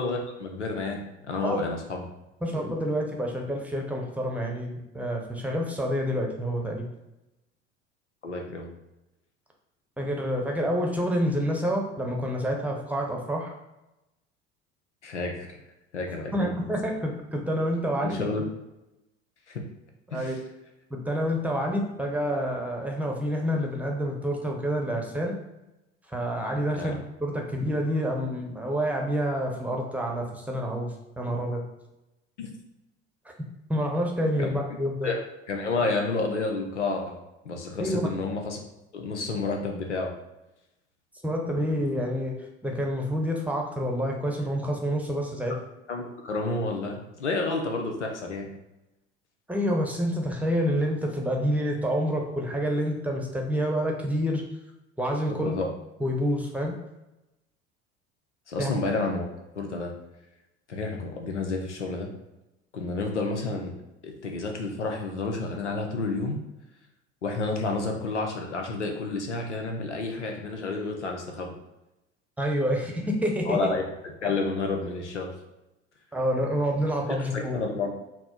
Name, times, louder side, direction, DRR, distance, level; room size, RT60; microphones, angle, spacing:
voice 1, 0.0-2.0 8.2-8.7 15.0-15.6 15.9-16.5 18.0-18.5 19.5-19.7 20.1-20.3 26.7-27.0 32.4-32.5 34.4-34.5 35.0-35.2 35.5-37.1 37.4-38.6 38.9-40.1 45.9-48.5 55.3-55.7 58.5-59.2 59.5-59.9 60.7-62.1 62.7-63.7 64.0-66.4 67.2-71.5 73.5-73.8 74.2-75.3 77.3-77.9, left 3 dB, 90° left, 3 dB, 0.7 m, -30 dB
voice 2, 2.4-6.9 10.0-13.5 16.3-18.2 20.1-20.4 20.9-25.4 26.1-31.6 33.7-35.1 37.8-38.1 41.2-42.3 42.6-45.5 49.5-54.4 55.0-55.5 56.0-56.7 58.6-58.8 72.4-73.7 76.1-77.6, equal, 5° right, 0 dB, 0.9 m, -28 dB
4.2 x 2.1 x 4.3 m, 0.95 s
hypercardioid pair, 70°, 34 cm